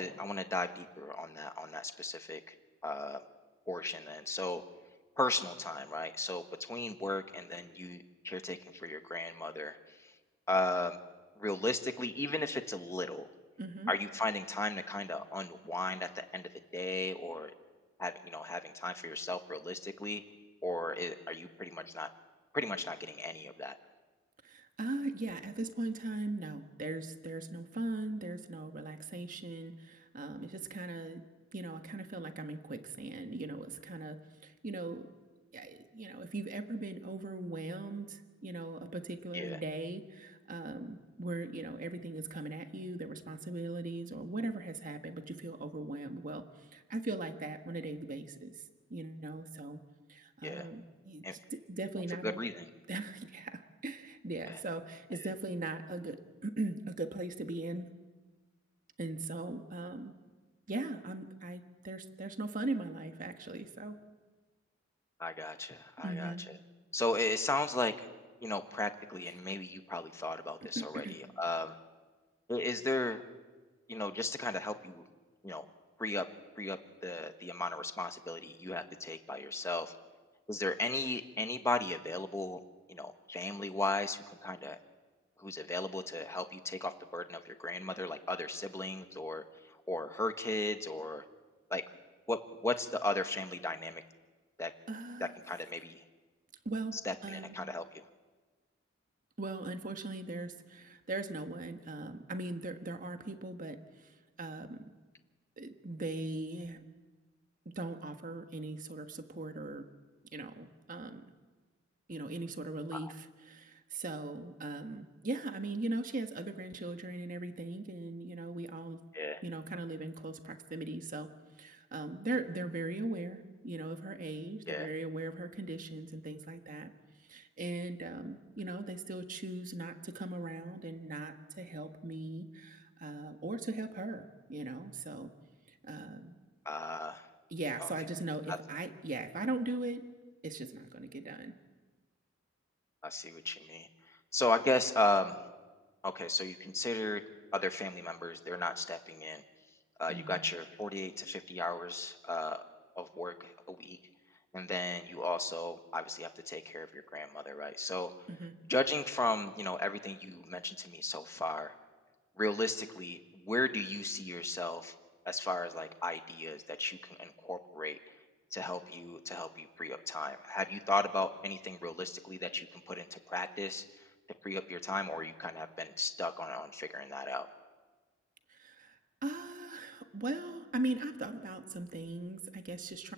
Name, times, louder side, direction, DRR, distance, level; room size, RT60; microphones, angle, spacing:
voice 1, 0.0-2.5 2.8-3.2 3.7-4.6 5.2-10.1 10.5-11.0 11.4-13.3 13.9-17.5 18.0-20.2 20.6-22.1 22.5-23.8 39.3-39.6 50.4-50.7 51.2-51.4 52.2-52.7 54.4-54.6 55.1-55.2 65.2-66.3 66.9-68.0 68.4-71.8 72.5-73.2 73.9-75.0 75.4-75.6 76.0-76.3 76.6-79.9 80.5-82.6 82.9-84.8 85.4-89.4 89.9-91.2 91.7-91.8 92.3-94.0 94.6-94.7 95.2-96.0 96.9-97.8 112.9-113.1 119.1-119.4 124.7-124.9 136.6-137.3 137.8-137.9 138.5-138.6 143.0-145.4 146.0-147.2 147.5-149.4 150.0-152.6 153.0-154.0 154.5-158.1 158.7-161.7 162.4-164.9 165.2-168.0 168.5-173.8 174.4-177.5, left 2 dB, 15° left, 7 dB, 1.4 m, -36 dB
voice 2, 13.6-13.9 24.4-31.2 31.5-35.1 35.5-48.6 48.9-49.8 50.1-52.4 52.9-57.9 59.0-60.1 60.7-64.0 66.0-66.4 70.7-71.2 94.9-95.4 96.6-97.0 97.2-97.6 99.4-104.8 105.6-106.8 107.6-109.9 110.3-111.2 112.1-119.0 119.4-121.3 121.6-126.9 127.3-135.3 135.7-136.3 137.5-140.0 140.4-141.5 150.1-150.4 158.3-158.5 178.5-183.1, right 2 dB, 45° right, 7 dB, 1.4 m, -40 dB
29.0 x 20.0 x 8.7 m, 1.3 s
head